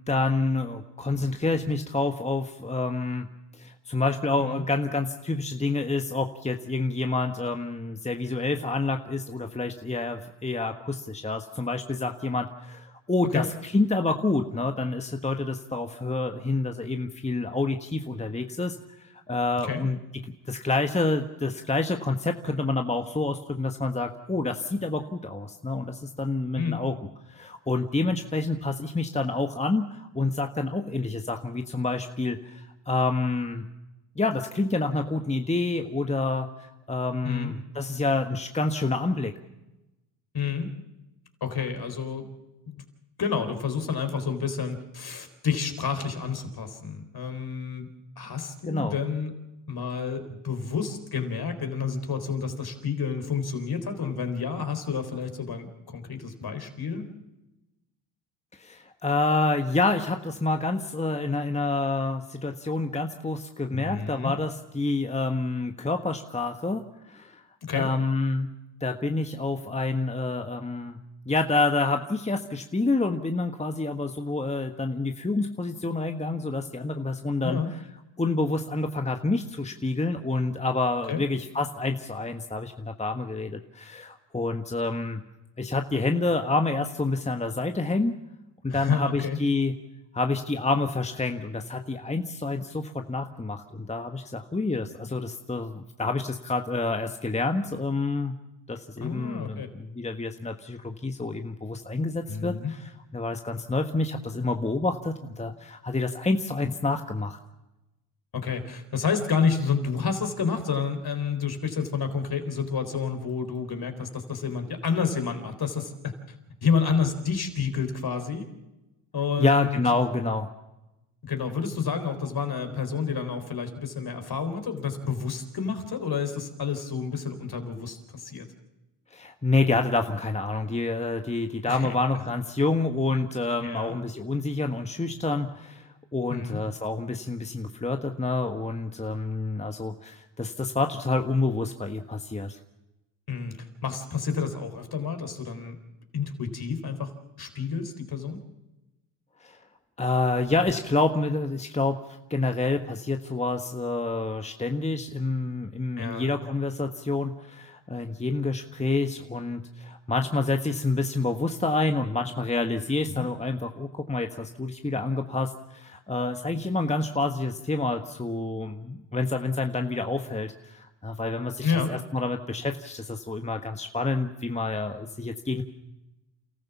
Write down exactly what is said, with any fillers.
Dann, äh, konzentriere ich mich drauf auf, ähm zum Beispiel auch Mhm. ganz ganz typische Dinge ist, ob jetzt irgendjemand, ähm, sehr visuell veranlagt ist oder vielleicht eher f eher akustisch, ja? Also, zum Beispiel sagt jemand: „Oh, Okay. das klingt aber gut“, ne? Dann ist deutet das darauf hö hin, dass er eben viel auditiv unterwegs ist. Äh, Okay. und die g das gleiche das gleiche Konzept könnte man aber auch so ausdrücken, dass man sagt: „Oh, das sieht aber gut aus“, ne? Und das ist dann mit den Mhm. Augen. Und dementsprechend passe ich mich dann auch an und sage dann auch ähnliche Sachen, wie zum Beispiel, ähm: „Ja, das klingt ja nach 'ner guten Idee“ oder, Mhm. ähm: „Das ist ja 'n sch ganz schöner Anblick.“ Mhm. Okay, also d genau, du versuchst dann einfach so 'n bisschen dich sprachlich anzupassen. Ähm, hast du Genau. denn mal bewusst gemerkt in 'ner Situation, dass das Spiegeln funktioniert hat? Und wenn ja, hast du da vielleicht so ein konkretes Beispiel? Äh, ja, ich habe das mal ganz, äh in 'ner in 'ner Situation ganz bewusst gemerkt. Da war Mhm. das die, ähm, Körpersprache. Okay. Ähm, da bin ich auf ein, äh, ähm ja, da da habe ich erst gespiegelt und bin dann quasi aber so, äh, dann in die Führungsposition reingegangen, sodass die andere Person dann Ja. unbewusst angefangen hat, mich zu spiegeln und aber Okay. wirklich fast eins zu eins. Da habe ich mit 'ner Dame geredet. Und, ähm, ich hatte die Hände Arme erst so 'n bisschen an der Seite hängen und dann habe ich Okay. die habe ich die Arme verschränkt und das hat die eins zu eins sofort nachgemacht. Und da habe ich gesagt: „Ui, das also, das da“ da habe ich das grad, äh, erst gelernt, ähm, dass das Ah, eben, ähm, okay. wieder wie das in der Psychologie so eben bewusst eingesetzt wird. Mhm. Und da war das ganz neu für mich, habe das immer beobachtet und da hat die das eins zu eins nachgemacht. Okay. Das heißt gar nicht so, du hast es gemacht, sondern, ähm, du sprichst jetzt von 'ner konkreten Situation, wo du gemerkt hast, dass das jemand ja, anders jemand macht, dass das jemand anders dich spiegelt quasi. Ja, Und genau, genau. genau, würdest du sagen auch, das war 'ne Person, die dann auch vielleicht 'n bisschen mehr Erfahrung hatte und das bewusst gemacht hat oder ist das alles so 'n bisschen unterbewusst passiert? Ne, die hatte davon keine Ahnung. Die, äh die die Dame war noch ganz jung und, ähm, auch 'n Ja. bisschen unsicher und schüchtern und, Mhm. äh, es war auch 'n bisschen bisschen geflirtet, ne? Und, ähm, also, das das war total unbewusst bei ihr passiert. Mhm. Machst passiert dir das auch öfter mal, dass du dann intuitiv einfach spiegelst, die Person? Äh, ja, ich glaube mit äh, ich glaube, generell passiert so was, äh, ständig im im in Ja. jeder Konversation, äh, in jedem Gespräch und manchmal setze ich's 'n bisschen bewusster ein und manchmal realisiere ich's dann auch einfach: „Oh, guck mal, jetzt hast du dich wieder angepasst.“ Äh, ist eigentlich immer 'n ganz spaßiges Thema zu wenn's wenn's einem dann wieder auffällt, ne? Weil wenn man sich das Ja. erste Mal damit beschäftigt, ist das so immer ganz spannend, wie man ja sich jetzt gegen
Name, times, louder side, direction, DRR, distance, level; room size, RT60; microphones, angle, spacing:
voice 1, 0.1-3.3 3.5-20.0 20.4-26.9 27.3-33.6 34.1-39.3 48.7-48.9 58.6-67.4 67.7-68.5 68.8-71.0 71.3-77.6 78.2-85.2 85.6-88.2 88.6-89.7 90.1-98.3 98.7-107.4 119.4-120.5 129.1-142.6 149.4-149.6 150.0-175.6, left 3 dB, 15° left, 6 dB, 1.4 m, -28 dB
voice 2, 40.3-40.7 41.4-42.3 42.7-42.8 43.2-47.9 48.2-49.3 49.7-57.1 63.7-64.4 67.6-67.9 77.4-77.7 81.1-81.2 88.7-89.4 99.0-99.7 102.3-102.7 108.3-116.1 116.6-118.5 119.1-119.8 121.2-128.5 131.7-131.9 133.6-134.0 136.3-136.6 143.3-145.8 146.1-147.1 147.4-148.4 156.0-156.3 163.1-163.2 171.6-171.9, left 6 dB, 50° left, 8 dB, 4.1 m, -29 dB
29.0 x 14.5 x 7.3 m, 0.98 s
supercardioid pair, 65°, 48 cm